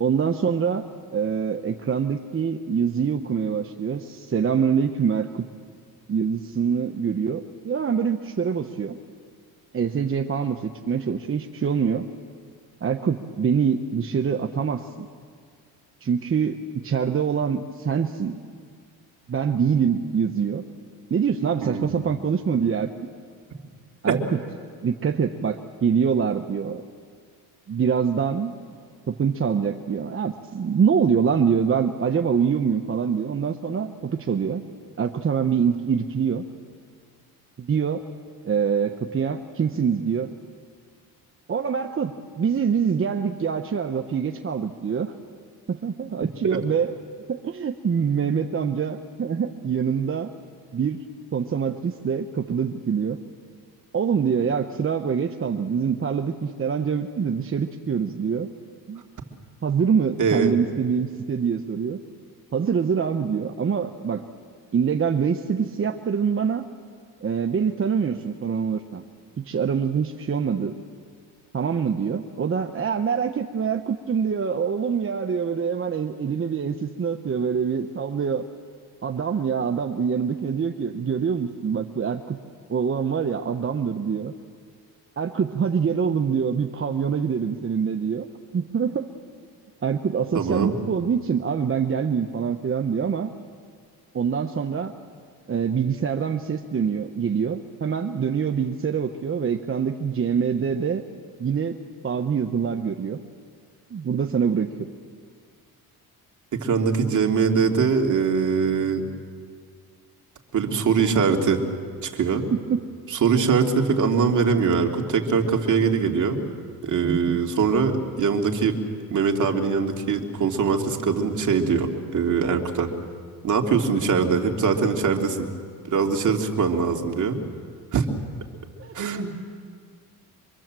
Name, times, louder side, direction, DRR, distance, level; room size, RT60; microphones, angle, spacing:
voice 1, 0.0-0.9 1.1-5.5 6.1-9.0 9.7-12.1 12.8-15.1 16.0-16.6 16.8-18.4 19.3-20.6 21.1-22.9 24.0-24.4 24.8-26.8 27.7-28.5 29.1-34.6 35.0-36.4 37.6-38.0 38.4-40.3 41.5-45.1 45.7-46.9 47.3-50.3 50.7-51.0 51.3-53.2 53.9-58.5 58.9-59.0 59.6-62.0 62.5-64.2 64.7-66.7 67.2-69.0 69.4-70.8 71.5-78.5 79.0-82.4 82.7-84.3 85.2-88.3 88.5-89.1 89.8-93.3 94.1-95.0 95.5-101.0 101.4-101.8 102.0-103.2 103.9-104.9 112.7-112.9 117.0-117.4 128.8-129.2, right 6 dB, 35° right, 5 dB, 1.1 m, -25 dB
voice 2, 21.6-21.9 24.1-24.2 46.4-46.6 60.2-60.6 90.3-90.8 106.5-109.1 110.5-111.6 112.0-112.4 113.1-116.4 116.8-118.8 119.1-122.9 123.4-125.5 125.9-127.4 127.9-128.0 128.9-129.3, right 5 dB, 50° right, 3 dB, 2.8 m, -22 dB
25.5 x 24.5 x 7.6 m, 2.1 s
cardioid pair, 105°, 38 cm